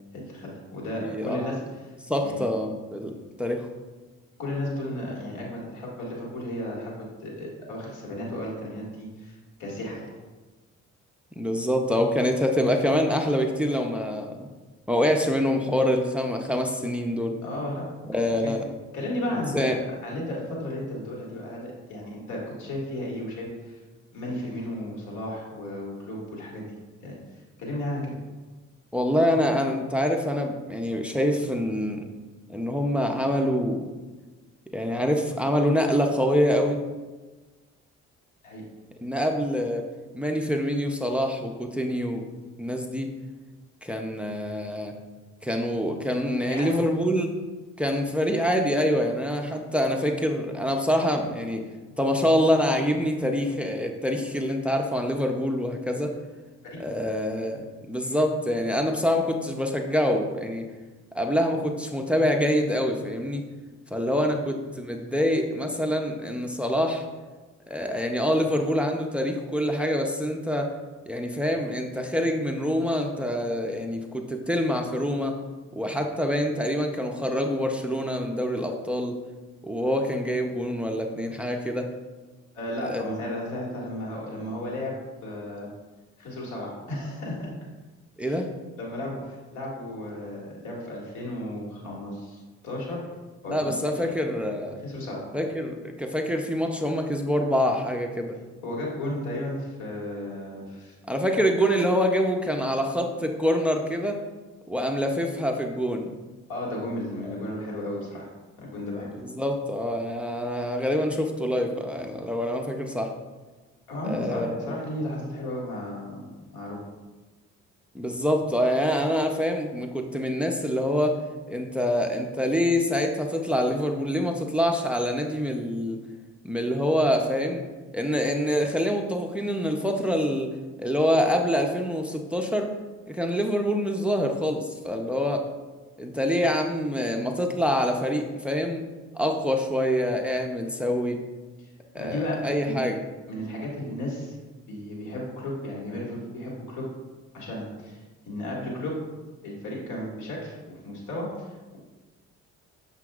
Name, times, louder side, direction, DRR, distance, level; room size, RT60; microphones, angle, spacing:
voice 1, 0.1-1.6 2.2-2.4 4.4-10.1 17.4-17.8 18.4-18.5 18.9-19.7 20.0-23.8 24.1-26.6 27.0-27.2 27.6-28.1 38.4-38.6 46.4-46.7 56.6-56.8 58.0-58.2 64.2-64.3 82.5-84.9 85.2-85.7 86.2-87.5 88.2-88.4 88.8-93.0 93.4-94.1 94.8-95.3 98.6-100.9 106.5-108.3 108.6-109.1 113.9-116.2 116.5-116.8 142.0-142.8 143.3-144.4 144.7-146.9 147.3-149.0 149.4-151.8, left 1 dB, 85° left, -3 dB, 2.2 m, -34 dB
voice 2, 0.9-1.5 2.1-3.1 3.4-3.7 11.3-14.3 14.9-17.4 18.1-18.6 19.5-19.8 28.9-32.0 32.5-33.9 34.7-36.8 39.0-39.8 40.1-42.2 42.6-43.1 43.8-44.9 45.4-47.3 47.8-51.6 52.0-56.1 56.8-60.7 61.1-63.4 63.9-67.0 67.7-70.7 71.1-75.3 75.7-79.2 79.6-81.9 82.8-83.0 88.2-88.5 93.5-94.8 95.3-98.4 101.1-104.2 104.7-106.1 107.2-107.3 109.2-113.1 114.0-114.8 117.9-121.2 121.5-126.0 126.4-127.6 127.9-130.5 130.8-132.7 133.1-135.4 136.0-138.8 139.1-141.2 141.9-143.0, equal, 5° right, 3 dB, 0.6 m, -25 dB
7.7 x 6.8 x 2.5 m, 1.2 s
cardioid pair, 90°, 30 cm